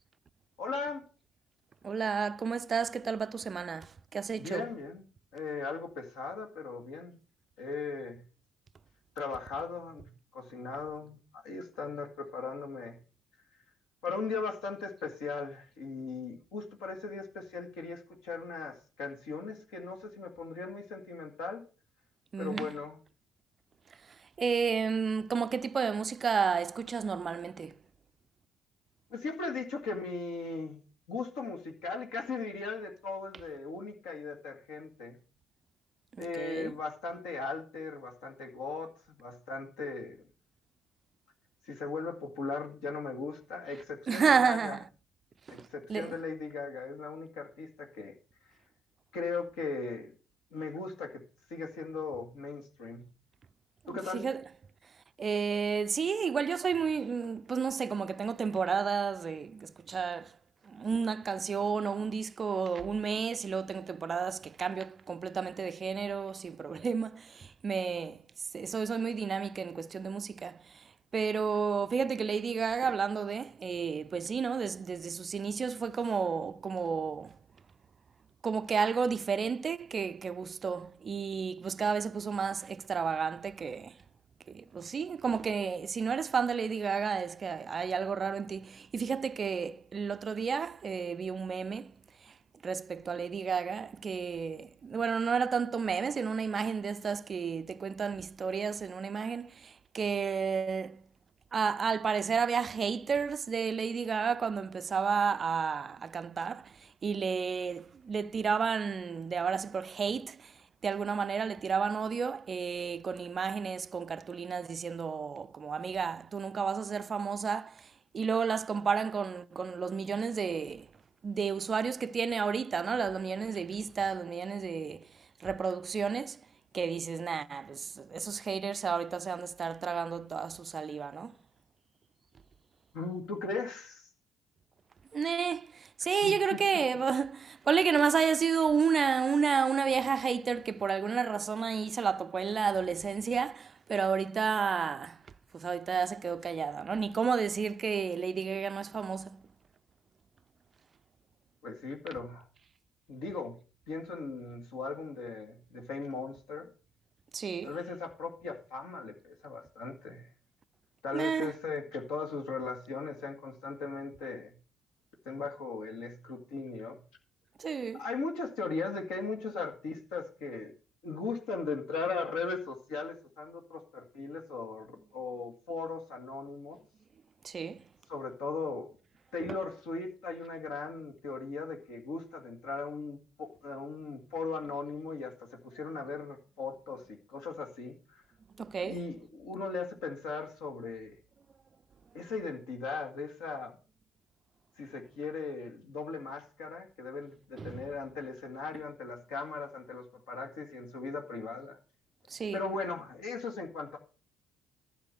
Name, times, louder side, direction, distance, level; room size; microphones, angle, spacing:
voice 1, 0.6-1.0 4.4-5.0 5.3-7.2 7.6-8.2 9.2-10.0 10.3-13.0 14.0-21.7 22.4-23.0 29.1-30.8 31.1-35.2 36.2-40.2 41.6-44.8 45.5-48.1 49.1-50.1 50.5-51.2 51.5-53.0 53.9-54.2 132.9-134.1 136.2-136.6 151.6-152.5 153.1-153.6 153.9-156.7 157.6-160.3 161.0-164.5 165.3-167.0 168.0-170.7 171.0-176.8 178.1-178.9 179.3-188.0 188.8-191.2 192.1-193.7 194.8-201.8 202.5-204.0, left 4 dB, 60° left, 1.9 m, -38 dB
voice 2, 1.8-4.7 22.3-22.7 24.4-27.8 36.1-36.7 44.1-44.9 45.5-46.1 53.9-54.4 55.2-60.4 60.6-68.3 68.5-77.4 78.4-84.0 84.5-91.9 92.2-92.3 92.6-101.0 101.5-120.9 121.2-125.1 125.4-126.4 126.7-131.3 135.1-145.2 145.5-149.5 157.3-157.8 161.1-161.5 167.6-168.0 177.4-177.9 179.5-179.6 188.6-189.0 197.6-197.8 202.3-202.6, right 6 dB, 35° right, 0.4 m, -31 dB
12.0 x 5.0 x 7.5 m
figure-of-eight pair, 50°, 0 cm